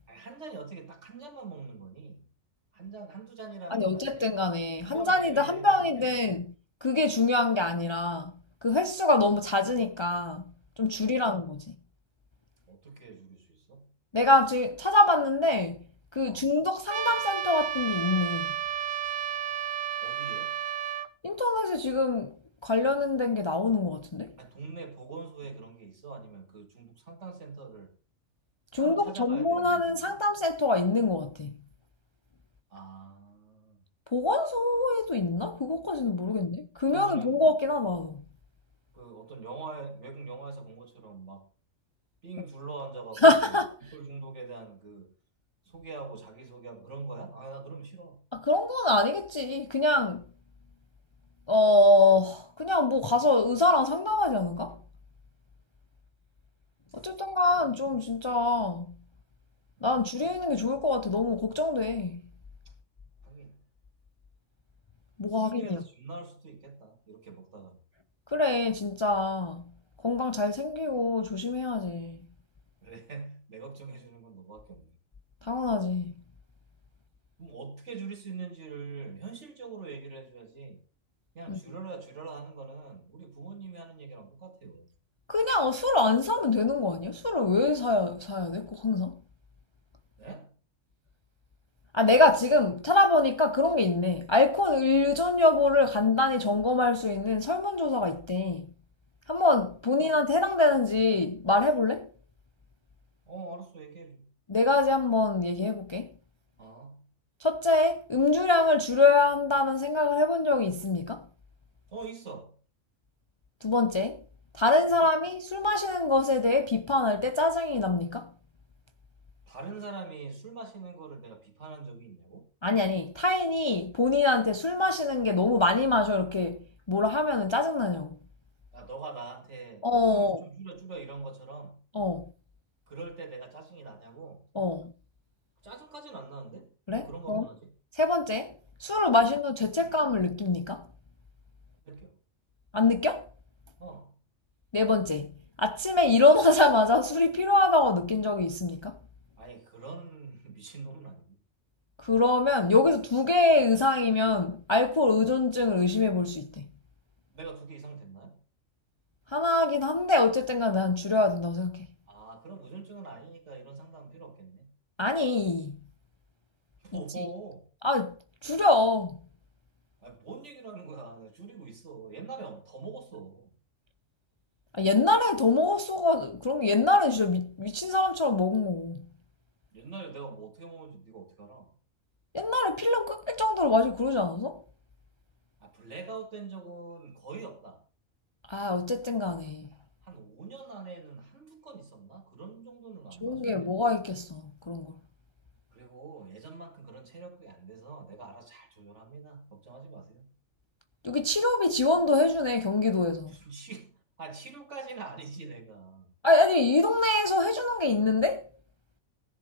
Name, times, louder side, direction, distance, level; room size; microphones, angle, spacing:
voice 1, 0.1-2.3 2.7-4.2 4.8-6.1 10.9-11.3 12.7-14.0 16.2-16.6 20.0-20.6 24.4-27.9 28.8-30.2 32.7-33.8 36.3-36.5 36.9-37.4 38.9-41.5 42.2-45.1 45.7-48.3 56.9-57.6 59.8-60.0 62.7-62.8 63.2-63.7 65.4-67.8 72.8-75.0 77.4-80.8 81.3-84.9 90.2-90.6 99.9-100.2 103.3-104.3 106.6-107.1 111.9-112.6 114.9-115.1 119.5-122.5 128.7-131.9 132.9-134.5 135.6-137.7 139.2-139.3 139.8-140.0 141.9-142.2 143.8-144.2 149.4-151.4 157.3-158.4 162.1-164.7 166.8-167.7 170.0-173.6 179.7-181.8 185.6-187.9 190.0-193.7 195.7-200.3 203.3-206.1, right 4 dB, 65° right, 2.4 m, -44 dB
voice 2, 3.7-6.5 6.8-8.3 8.6-10.4 10.8-11.7 14.1-15.8 16.1-18.5 21.2-22.4 22.6-24.3 28.7-31.5 34.1-38.2 43.2-43.7 48.3-50.2 51.5-54.8 56.9-58.9 59.8-62.2 65.2-65.8 68.3-69.6 70.0-72.2 75.4-76.1 81.5-81.6 85.3-89.2 91.9-98.7 99.3-102.1 104.5-106.1 107.4-111.3 113.6-114.2 114.5-118.3 122.6-128.2 129.8-130.4 131.9-132.3 134.6-134.9 136.9-137.5 137.9-138.5 138.8-140.9 142.7-143.3 144.7-145.3 145.6-149.0 152.0-156.7 159.3-161.9 165.0-165.8 166.9-167.0 167.8-168.2 168.4-169.2 174.7-179.1 182.3-184.6 188.5-189.7 193.2-194.9 201.0-203.3 206.2-208.4, left 3 dB, 35° left, 0.4 m, -25 dB
Trumpet, 16.9-21.1, right 10 dB, 80° right, 1.3 m, -32 dB
16.0 x 10.5 x 4.5 m
omnidirectional pair, 1.3 m